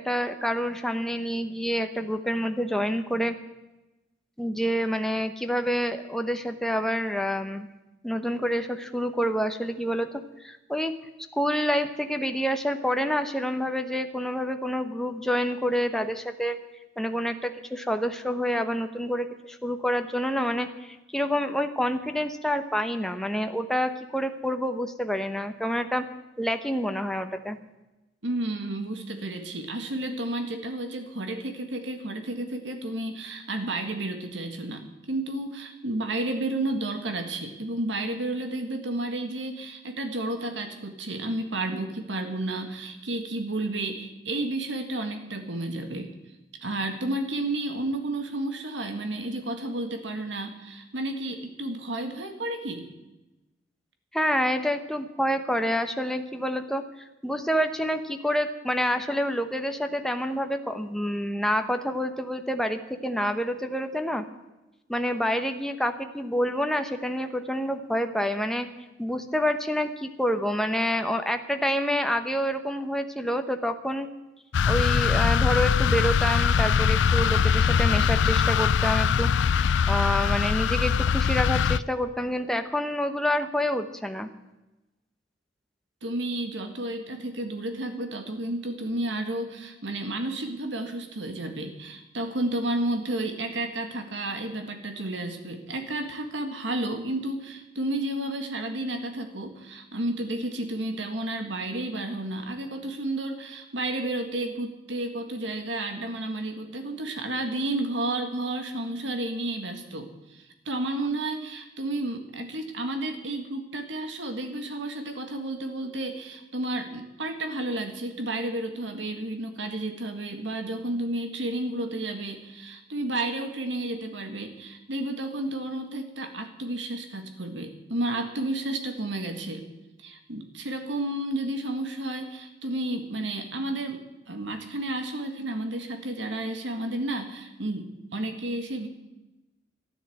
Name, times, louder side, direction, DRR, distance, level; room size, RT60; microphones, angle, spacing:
voice 1, 0.0-3.4 4.4-7.7 8.0-10.1 10.4-10.9 11.4-16.6 17.0-26.0 26.4-27.6 54.1-56.8 57.2-64.2 64.9-68.7 69.0-74.1 74.7-79.3 79.9-84.3, equal, 5° left, 6 dB, 0.9 m, -27 dB
voice 2, 28.2-46.1 46.6-52.9 86.0-129.7 130.0-134.0 134.3-138.9, right 1 dB, 80° right, 6 dB, 1.8 m, -31 dB
sound 1, 74.5-81.8, left 6 dB, 80° left, 0.4 m, -22 dB
12.5 x 11.0 x 7.8 m, 1.0 s
head